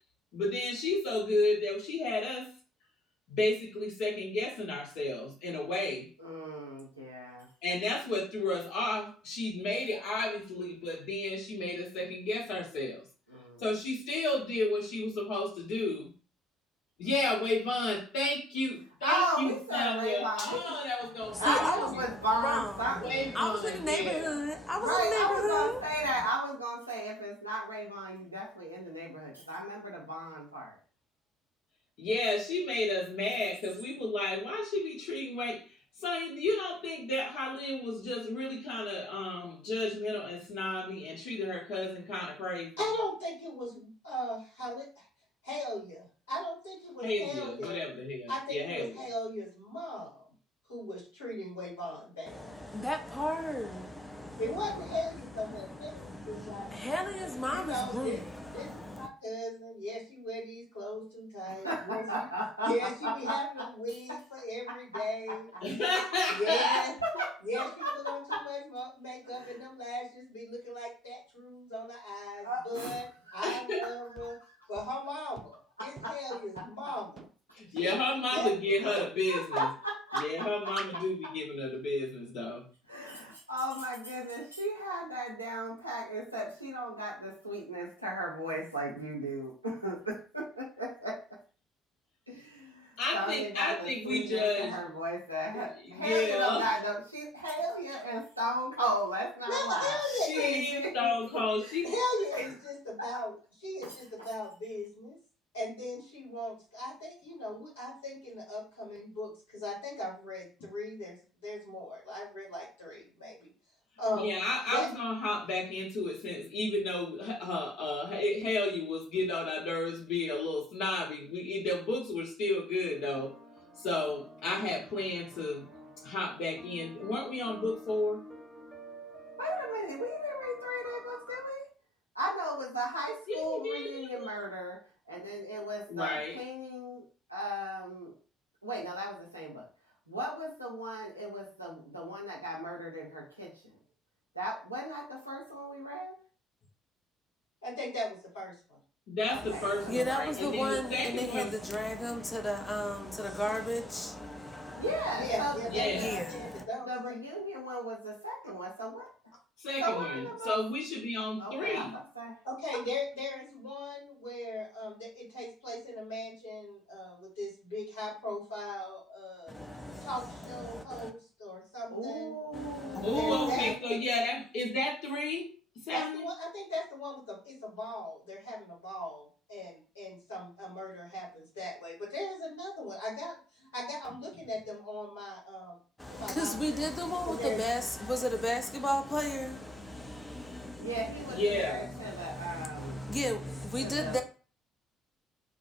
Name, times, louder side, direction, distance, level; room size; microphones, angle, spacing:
voice 1, 0.3-2.5 3.3-6.1 7.6-13.0 13.6-16.1 17.0-21.7 22.0-22.1 23.0-24.3 32.0-35.7 36.0-42.8 47.0-48.9 65.6-66.8 73.4-73.8 77.5-79.7 80.1-82.7 93.0-94.8 95.5-96.7 100.0-101.9 114.1-123.3 123.8-125.7 126.0-128.2 133.3-134.3 135.9-136.4 149.1-151.5 155.7-156.2 159.6-161.9 173.0-175.5 175.8-176.3 191.3-191.9, left 2 dB, 60° left, 0.8 m, -33 dB
voice 2, 6.2-7.5 13.3-13.8 19.0-21.1 21.4-23.3 24.8-30.8 54.6-54.8 61.5-62.7 63.0-63.3 64.7-65.0 65.3-65.4 66.6-68.4 69.3-69.6 72.4-73.0 73.3-73.5 73.8-73.9 75.8-76.4 78.8-78.9 79.3-80.7 82.9-91.2 92.3-100.0 100.3-100.4 100.7-101.3 101.6-101.8 102.1-102.5 103.0-103.1 103.8-104.3 129.4-131.6 132.1-134.8 135.1-137.0 137.3-138.1 138.6-139.7 140.1-143.8 144.3-146.1 149.2-149.7 154.7-156.1 156.3-156.4 156.8-159.1 159.8-160.5 161.4-162.4 171.9-173.5 190.8-193.0 193.8-194.2, equal, 90° right, 0.6 m, -35 dB
voice 3, 21.2-26.3 52.3-59.1 149.3-156.7 169.5-171.1 172.5-173.7 186.0-194.2, left 1 dB, 15° left, 0.4 m, -35 dB
voice 4, 42.8-44.9 45.4-47.8 48.3-50.2 50.7-52.6 54.4-56.7 57.5-58.2 58.5-62.0 62.6-65.5 66.3-66.9 67.4-73.0 73.3-74.3 74.7-77.2 77.7-78.9 99.5-100.6 101.8-103.4 103.6-105.2 105.5-113.5 114.0-114.3 114.6-114.9 147.6-148.8 155.1-156.9 162.4-169.6 170.0-172.3 173.1-174.0 175.9-183.4 183.7-185.8 186.1-186.8 187.2-187.6, left 1 dB, 75° left, 1.1 m, -38 dB
sound 1, 74.2-74.3 74.8-74.9 75.4-75.5 76.0-76.1 76.6-76.7 77.2-77.3 77.8-77.9 78.4-78.5 79.0-79.1 79.6-79.7 80.2-80.3 80.8-80.9, right 4 dB, 45° right, 0.5 m, -38 dB
sound 2, 122.8-131.5, right 1 dB, 15° right, 0.8 m, -51 dB
2.2 x 2.1 x 2.9 m
figure-of-eight pair, 50°, 0 cm